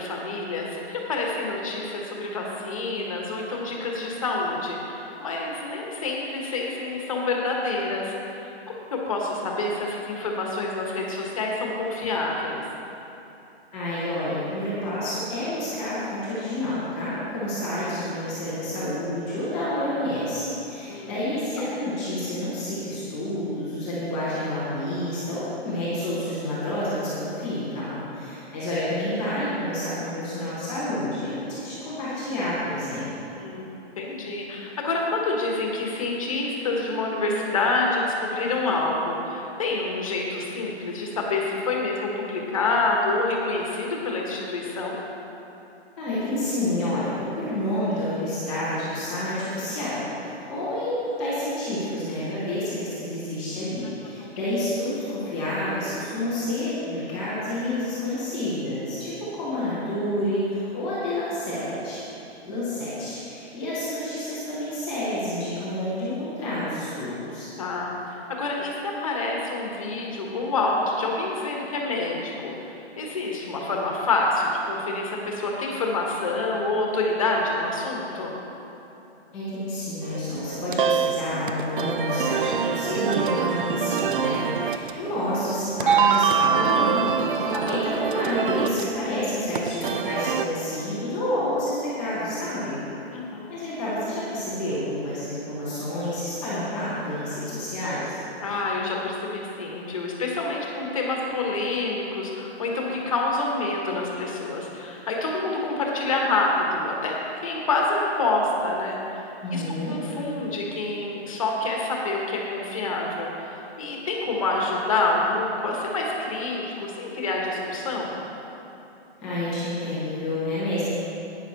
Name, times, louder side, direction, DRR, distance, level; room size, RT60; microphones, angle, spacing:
voice 1, 0.0-12.7 20.9-21.2 21.6-21.7 33.3-45.0 54.2-54.3 67.6-78.4 87.5-87.8 93.1-93.5 98.4-109.2 109.5-118.2, left 3 dB, 30° left, -1 dB, 1.3 m, -27 dB
voice 2, 13.7-33.1 46.0-62.0 62.4-67.5 79.3-92.8 93.5-98.2 109.4-109.9 119.2-120.8, left 1 dB, 5° left, -12 dB, 0.7 m, -29 dB
sound 1, 80.0-90.4, right 6 dB, 50° right, 0.5 m, -25 dB
11.0 x 9.3 x 4.1 m, 2.9 s
hypercardioid pair, 180°, 33 cm